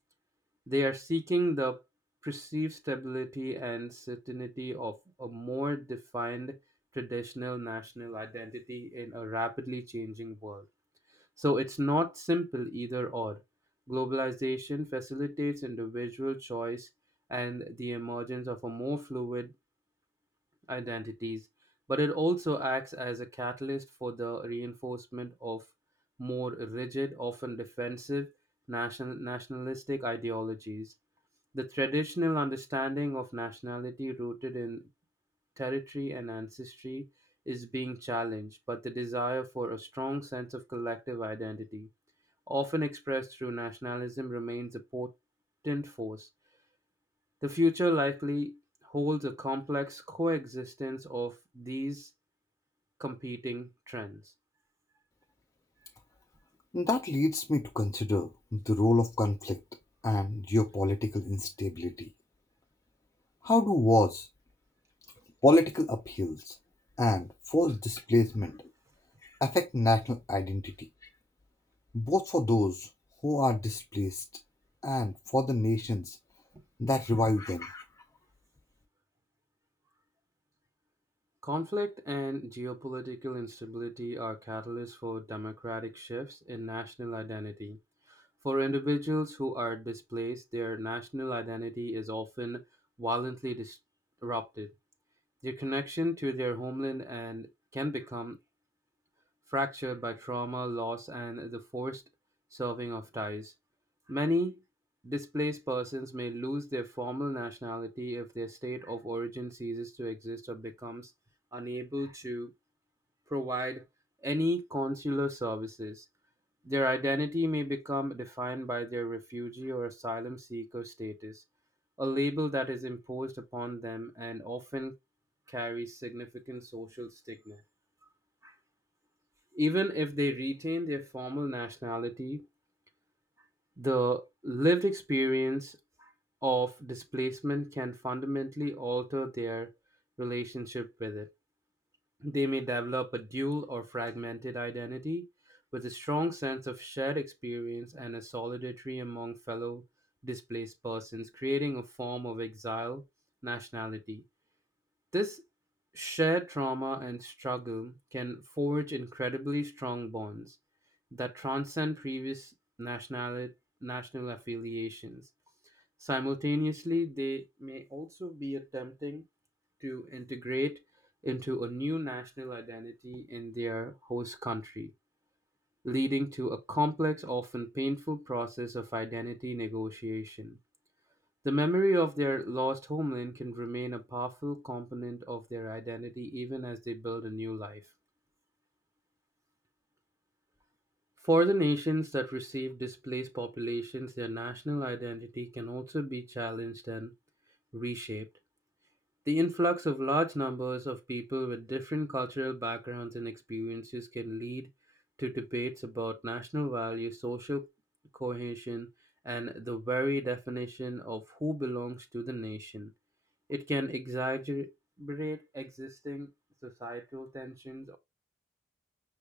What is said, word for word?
They are seeking the perceived stability and certainty of a more defined traditional national identity in a rapidly changing world. So it's not simple either or. Globalization facilitates individual choice and the emergence of a more fluid identities, but it also acts as a catalyst for the reinforcement of more rigid, often defensive, national, nationalistic ideologies. The traditional understanding of nationality rooted in territory and ancestry is being challenged, but the desire for a strong sense of collective identity, often expressed through nationalism, remains a potent force. The future likely holds a complex coexistence of these competing trends. That leads me to consider the role of conflict and geopolitical instability. How do wars, political upheavals, and forced displacement affect national identity, both for those who are displaced and for the nations that revive them? Conflict and geopolitical instability are catalysts for democratic shifts in national identity. For individuals who are displaced, their national identity is often violently disrupted. Their connection to their homeland and can become fractured by trauma, loss, and the forced serving of ties. Many displaced persons may lose their formal nationality if their state of origin ceases to exist or becomes unable to provide any consular services. Their identity may become defined by their refugee or asylum seeker status, a label that is imposed upon them and often carries significant social stigma. Even if they retain their formal nationality, the lived experience of displacement can fundamentally alter their relationship with it. They may develop a dual or fragmented identity with a strong sense of shared experience and a solidarity among fellow displaced persons, creating a form of exile nationality. This shared trauma and struggle can forge incredibly strong bonds that transcend previous national, national affiliations. Simultaneously, they may also be attempting to integrate into a new national identity in their host country, leading to a complex, often painful process of identity negotiation. The memory of their lost homeland can remain a powerful component of their identity even as they build a new life. For the nations that receive displaced populations, their national identity can also be challenged and reshaped. The influx of large numbers of people with different cultural backgrounds and experiences can lead to debates about national values, social cohesion, and the very definition of who belongs to the nation. It can exaggerate existing societal tensions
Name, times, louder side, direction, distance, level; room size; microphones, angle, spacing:
voice 1, 0.7-1.8 2.2-6.5 7.0-10.6 11.4-13.4 13.9-16.9 17.3-19.5 20.7-21.4 21.9-25.6 26.2-28.3 28.7-30.9 31.5-34.8 35.6-37.0 37.5-41.9 42.5-45.1 45.6-46.2 47.4-48.5 48.9-52.1 53.0-54.2 81.4-87.8 88.4-92.6 93.0-93.8 94.2-94.7 95.4-97.5 97.7-98.4 99.5-102.0 102.6-103.5 104.1-104.6 105.0-111.1 111.5-112.5 113.3-113.8 114.2-115.9 116.7-121.3 122.0-124.9 125.5-127.6 129.5-132.4 133.8-135.7 136.4-139.7 140.2-141.3 142.2-145.2 145.7-149.8 150.2-153.0 153.4-154.2 155.1-155.4 156.0-160.5 161.1-162.5 162.8-163.5 163.8-165.2 166.0-169.2 169.8-170.8 171.2-174.9 175.8-180.6 181.4-187.8 191.3-197.1 197.7-198.2 199.3-204.7 205.2-207.6 208.2-208.9 209.3-212.9 213.5-214.7 215.0-216.3 216.8-218.0, equal, 15° right, 0.6 m, -33 dB
voice 2, 56.7-59.6 60.0-62.1 63.4-64.3 65.4-66.6 67.0-68.6 69.2-70.9 71.9-72.9 73.2-74.2 74.8-76.2 76.8-77.8, left 2 dB, 15° left, 0.3 m, -27 dB
5.7 x 2.1 x 3.3 m
head